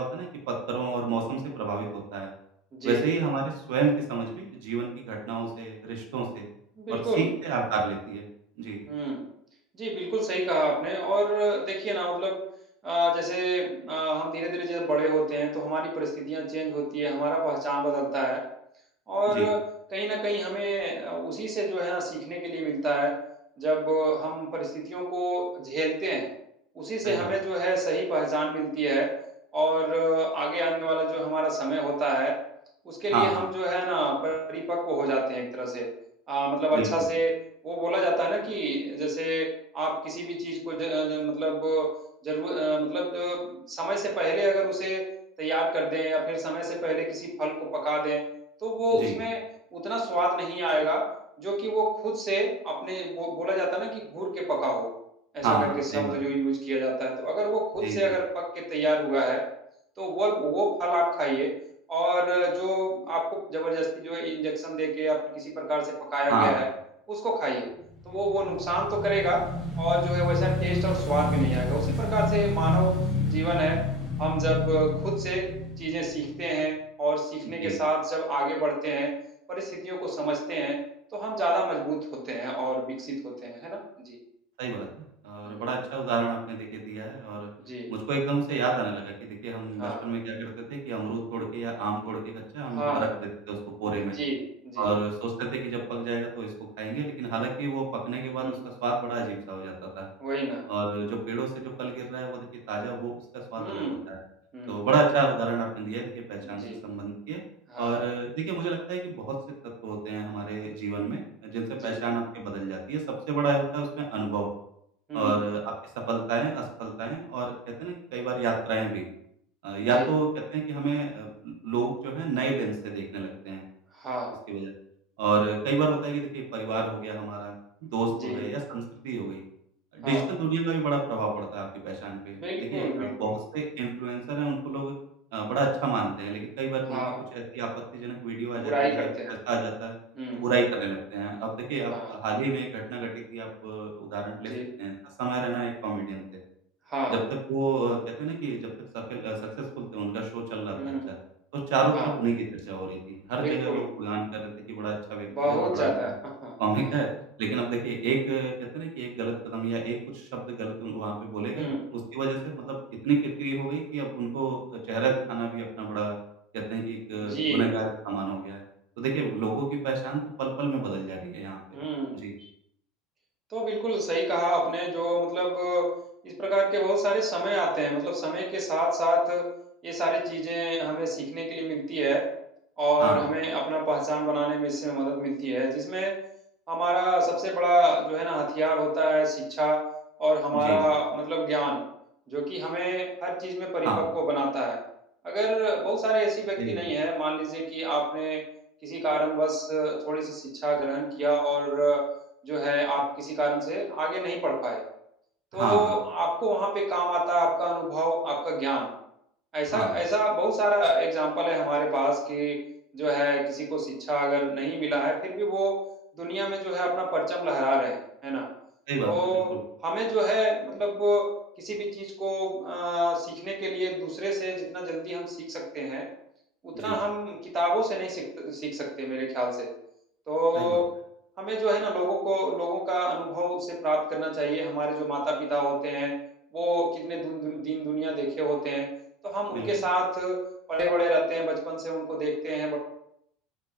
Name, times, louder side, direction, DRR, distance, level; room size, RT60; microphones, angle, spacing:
voice 1, 0.0-2.3 2.8-6.5 6.9-8.2 8.6-8.8 19.3-19.5 27.0-27.3 33.1-33.5 36.7-36.9 48.9-49.2 55.4-56.2 57.8-58.1 66.3-66.6 77.6-77.8 84.6-84.9 85.2-87.5 87.9-93.1 93.5-94.2 94.8-100.1 100.7-103.2 103.5-104.2 104.7-107.4 107.8-109.4 109.8-113.0 113.3-114.5 115.1-115.7 116.1-119.0 119.6-123.6 124.5-124.7 125.2-127.5 127.9-129.4 129.9-134.9 135.3-137.0 137.3-140.0 140.3-144.5 144.8-144.9 145.2-146.2 147.1-147.2 147.5-148.7 148.9-151.1 151.5-156.1 156.6-157.1 157.4-162.8 163.0-166.1 166.5-168.6 169.0-171.6 172.1-172.3 183.0-183.2 190.6-190.8 193.8-194.0 196.6-196.8 205.5-206.0 209.7-209.9 218.9-219.6 226.7-227.0 230.5-230.8 239.5-239.8, right 4 dB, 80° right, 2 dB, 0.5 m, -30 dB
voice 2, 2.7-3.0 6.8-7.3 8.9-9.2 9.7-12.4 12.8-18.4 19.1-19.6 19.9-23.1 23.6-26.3 26.8-29.1 29.5-32.4 32.8-35.9 36.3-37.3 37.6-39.5 39.7-41.9 42.2-45.0 45.4-48.3 48.6-49.4 49.7-51.1 51.4-54.9 55.3-59.4 60.0-61.5 61.9-66.7 67.1-67.7 68.0-69.5 69.8-73.0 73.3-73.8 74.2-75.5 75.8-79.1 79.5-80.8 81.1-83.8 84.1-84.2 85.4-85.6 87.7-87.9 89.8-90.0 92.7-93.1 94.1-94.9 98.4-98.6 100.2-100.6 103.6-104.0 104.5-104.8 106.4-106.8 107.7-108.0 111.8-112.0 115.1-115.4 119.9-120.1 124.0-124.4 128.2-128.4 130.0-130.2 132.3-133.3 136.9-137.2 138.5-139.3 140.2-140.4 141.9-142.1 144.5-144.7 146.9-147.2 150.7-151.1 151.9-152.1 153.4-153.8 155.3-156.1 156.4-156.5 156.9-157.0 161.5-161.8 167.1-167.7 171.7-172.2 173.5-175.9 176.2-179.4 179.8-182.2 182.8-186.2 186.7-189.8 190.2-191.8 192.3-194.8 195.2-198.4 198.8-202.0 202.4-204.8 205.5-208.9 209.5-212.6 212.9-215.8 216.2-218.5 219.0-219.5 219.8-221.2 221.6-226.0 226.6-229.7 230.3-230.8 231.4-236.2 236.5-238.9 239.2-240.4 240.7-242.8, right 1 dB, 20° right, -1 dB, 0.5 m, -27 dB
Motorcycle / Engine, 68.0-76.6, left 2 dB, 10° left, 0.8 m, -29 dB
2.6 x 2.1 x 2.3 m, 0.72 s
cardioid pair, 175°, 0 cm